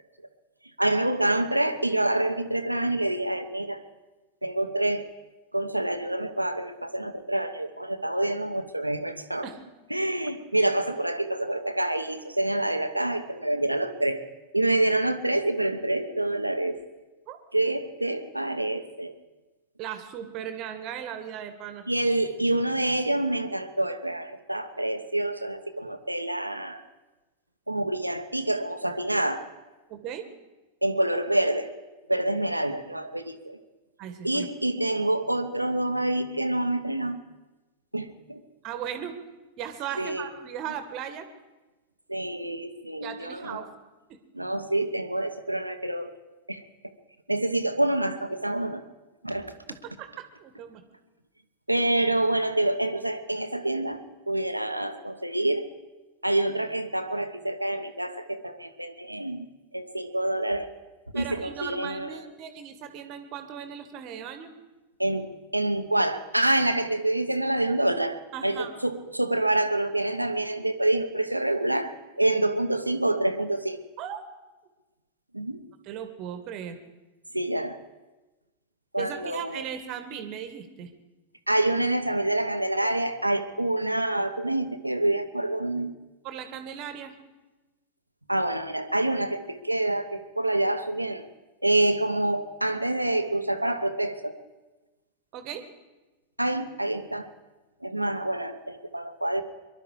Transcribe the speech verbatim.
Hay un contract y yo ahora aquí te traje y le dije, ay, mira, tengo tres consulados, yo no me pago, que pasan a tu trabajo, bueno, está jodiendo mucho, que he pensado. Mira, pasa por aquí, pasa por esta caja y señala de la caja y me vendieron los tres. Y me vendieron los tres y tres dólares. ¿Qué te parece? La super ganga de la vida de pana. Y, el, y uno de ellos me encantó, está precioso, así como tela, como brillantica, como satinada. Ok. En color verde, verde esmeralda, más bellísimo. Ay, sí, y, y tengo otros dos ahí que no me esperan. Ah, bueno, ya sabes que cuando vienes a la playa, sí, sí. Ya tienes house. No, sí, tengo eso, pero no quiero. Necesito uno más, quizás uno. Uno más. Pero bueno, digo, entonces en esa tienda pudiera conseguir. Hay otra que está por aquí cerca de mi casa que también vende en cinco dólares. Pero, ¿y normalmente en esa tienda en cuánto venden los trajes de baño? ¿En, en cuál? Ah, en la que te estoy diciendo, la de un dólar. Ajá. Es súper barato, lo tienen también de pedir precio regular, en dos punto cinco o tres punto cinco. No te lo puedo creer. Sí, ya. ¿Esa queda en el San Bill, me dijiste? Hay una en el San Bill de la Candelaria, hay una, ¿cómo me dijiste que vive por un... Por la Candelaria. Ah, bueno, mira, hay una que te queda, que es por allá subiendo, eh, como antes de cruzar para Puerto Texas. ¿Ok? Ahí, ahí está. Es más, ahora, cuando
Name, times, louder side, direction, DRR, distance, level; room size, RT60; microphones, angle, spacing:
voice 1, 0.8-3.8 4.4-5.1 5.5-9.5 9.9-14.2 14.5-16.8 17.5-19.1 21.9-26.8 27.7-29.5 30.8-31.7 32.1-33.6 34.2-37.2 37.9-38.4 40.0-40.3 42.1-43.6 44.3-46.1 46.5-46.6 47.3-48.8 49.2-49.5 51.7-55.7 56.2-59.5 59.7-60.7 61.1-62.2 65.0-73.8 75.3-75.6 77.3-77.8 78.9-79.6 81.5-85.9 88.3-91.3 91.6-94.4 96.4-97.3 97.8-99.4, right 1 dB, 85° right, 9 dB, 1.0 m, -27 dB
voice 2, 19.8-21.9 29.9-30.2 34.0-34.5 38.6-39.2 39.6-41.3 43.0-43.7 44.1-44.2 49.7-50.8 61.1-64.5 68.3-68.7 74.0-74.2 75.8-76.8 79.0-80.9 86.2-87.1 95.3-95.6, right 9 dB, 40° right, 9 dB, 1.5 m, -37 dB
24.5 x 11.5 x 4.9 m, 1.1 s
figure-of-eight pair, 90°, 0 cm